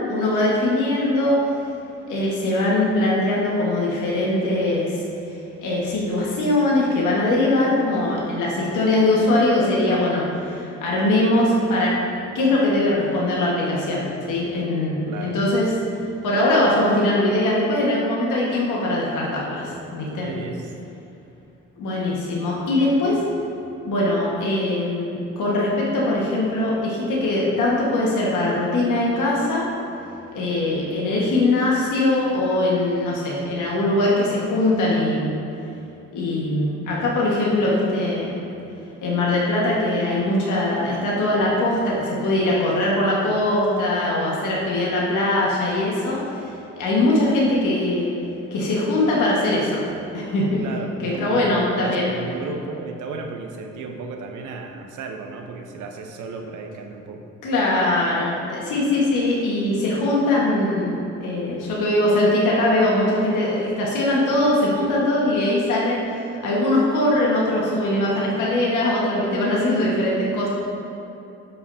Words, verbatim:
uno va definiendo, eh, se van planteando como diferentes eh, situaciones que van a derivar, como en las historias de usuario, que sería, bueno, armemos para qué es lo que debe responder la aplicación, ¿sí? En, claro. Entonces, por ahora vayamos tirando ideas, después en algún momento hay tiempo para descartarlas, ¿viste? Buenísimo. Y después, bueno, eh, con respecto, por ejemplo, dijiste que tanto puede ser para rutina en casa, eh, en el gimnasio o en, no sé, en algún lugar que se juntan y, y acá, por ejemplo, viste, en Mar del Plata que hay mucha, está toda la costa, que se puede ir a correr por la costa o hacer actividad en la playa y eso. Hay mucha gente que, que se junta para hacer eso. Claro. Que está bueno también. Está bueno porque incentiva un poco también a hacerlo, ¿no? Porque si lo haces solo, por ahí cambia un poco. Claro, sí, sí, sí. Y se juntan, eh, yo que vivo cerquita acá veo mucha gente, estacionan todos, se juntan todos y ahí salen, algunos corren, otros suben y bajan escaleras, otros te van haciendo diferentes cosas.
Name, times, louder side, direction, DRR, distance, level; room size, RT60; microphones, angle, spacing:
voice 1, 0.1-1.4 2.1-5.0 5.6-15.6 16.2-20.3 21.8-23.2 23.8-29.7 30.3-35.4 36.1-38.4 39.0-46.4 46.8-48.1 48.5-49.8 50.1-52.1 57.4-70.5, left 1 dB, 80° left, -5 dB, 1.6 m, -21 dB
voice 2, 20.2-20.8 50.6-51.5 51.8-57.3, right 4 dB, 80° right, 4 dB, 0.9 m, -34 dB
12.5 x 5.8 x 2.7 m, 2.9 s
cardioid pair, 90°, 30 cm